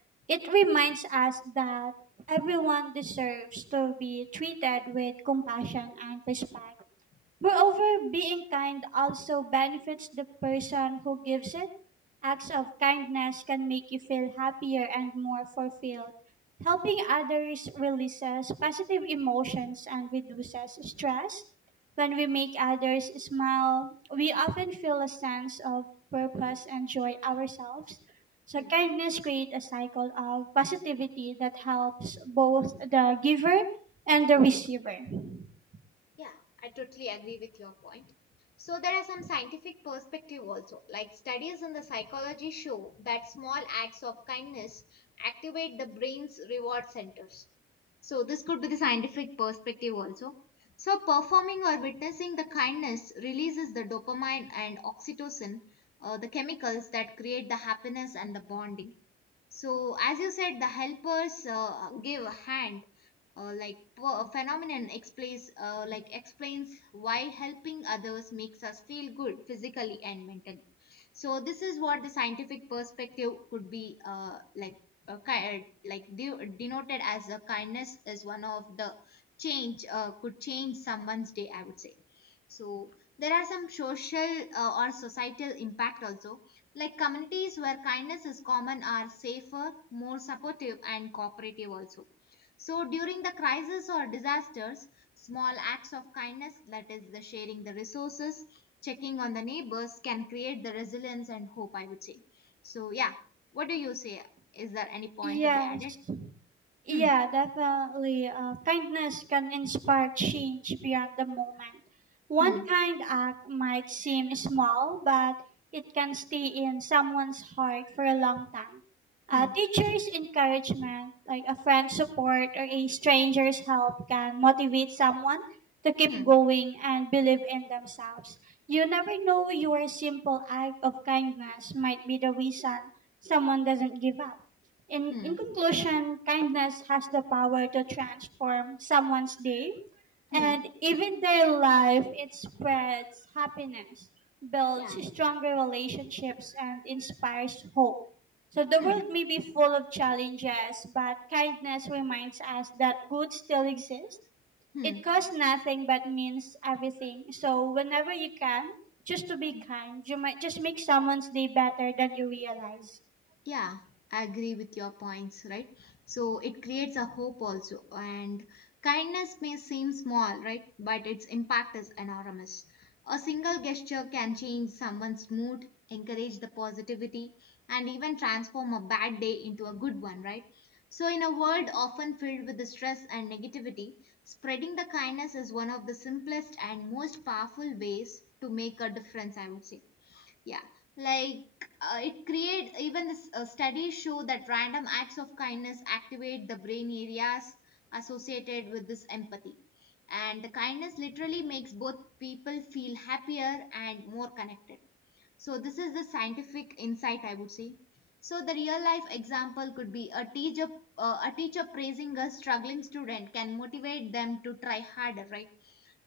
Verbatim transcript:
It reminds us that everyone deserves to be treated with compassion and respect. Moreover, being kind also benefits the person who gives it. Acts of kindness can make you feel happier and more fulfilled. Helping others releases positive emotions and reduces stress. When we make others smile, we often feel a sense of purpose and joy ourselves. So kindness creates a cycle of positivity that helps both the giver and the receiver. Yeah, I totally agree with your point. So there are some scientific perspective also. Like studies in the psychology show that small acts of kindness activate the brain's reward centers. So this could be the scientific perspective also. So performing or witnessing the kindness releases the dopamine and oxytocin, uh, the chemicals that create the happiness and the bonding. So as you said, the helpers uh, give a hand, uh, like po- phenomenon explains uh, like explains why helping others makes us feel good physically and mentally. So this is what the scientific perspective could be uh, like uh, ki- like de- denoted as a kindness is one of the change uh, could change someone's day, I would say. So there are some social uh, or societal impact also, like communities where kindness is common are safer, more supportive and cooperative also. So during the crisis or disasters, small acts of kindness, that is the sharing the resources, checking on the neighbors, can create the resilience and hope, I would say. So yeah, what do you say? Is there any point to be added? Yes. Hmm. Yeah, definitely. Uh, kindness can inspire change beyond the moment. One Hmm. kind act might seem small, but it can stay in someone's heart for a long time. Uh, Hmm. teachers' encouragement, like a friend's support or a stranger's help, can motivate someone to keep Hmm. going and believe in themselves. You never know, your simple act of kindness might be the reason someone doesn't give up. In, in Hmm. conclusion, kindness has the power to transform someone's day and Hmm. even their life. It spreads happiness, builds Yeah. stronger relationships, and inspires hope. So the Hmm. world may be full of challenges, but kindness reminds us that good still exists. It Hmm. costs nothing but means everything. So whenever you can, just to be kind, you might just make someone's day better than you realize. Yeah, I agree with your points, right? So it creates a hope also. And kindness may seem small, right? But its impact is enormous. A single gesture can change someone's mood, encourage the positivity, and even transform a bad day into a good one, right? So, in a world often filled with the stress and negativity, spreading the kindness is one of the simplest and most powerful ways to make a difference, I would say. Yeah, like uh, it create even this uh, studies show that random acts of kindness activate the brain areas associated with this empathy, and the kindness literally makes both people feel happier and more connected. So this is the scientific insight, I would say. So the real life example could be a teacher, uh, a teacher praising a struggling student can motivate them to try harder, right?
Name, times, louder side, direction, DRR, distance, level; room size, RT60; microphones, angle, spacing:
voice 1, 0.3-1.9 2.3-6.7 7.4-11.7 12.2-16.1 16.6-21.4 22.0-25.8 26.1-28.0 28.5-33.6 34.1-35.5 105.2-106.3 106.9-111.7 112.3-115.3 115.7-118.8 119.3-125.4 125.8-128.3 128.7-132.9 133.2-134.3 134.9-139.7 140.3-143.0 143.4-144.0 144.4-147.9 148.5-154.1 154.8-158.7 159.1-163.0, right 6 dB, 40° right, 5 dB, 2.1 m, -28 dB
voice 2, 36.2-38.1 38.6-47.4 48.0-50.3 50.8-55.6 56.0-58.9 59.5-62.8 63.4-70.6 70.9-74.7 75.1-81.9 82.2-82.9 83.2-86.4 86.7-91.9 92.6-94.8 95.2-98.4 98.8-102.2 102.6-103.1 103.5-104.2 104.5-105.9 106.9-107.1 112.4-112.6 119.3-119.5 126.1-126.3 135.1-135.4 140.3-140.6 144.8-145.0 148.8-149.0 154.7-155.0 159.5-159.6 163.5-163.8 164.1-183.9 184.4-189.8 190.1-190.7 191.0-191.4 191.8-197.5 197.9-199.6 200.1-204.8 205.4-207.7 208.2-215.7, left 6 dB, 55° left, 10 dB, 1.3 m, -35 dB
21.0 x 16.0 x 2.8 m, 0.42 s
cardioid pair, 90°, 20 cm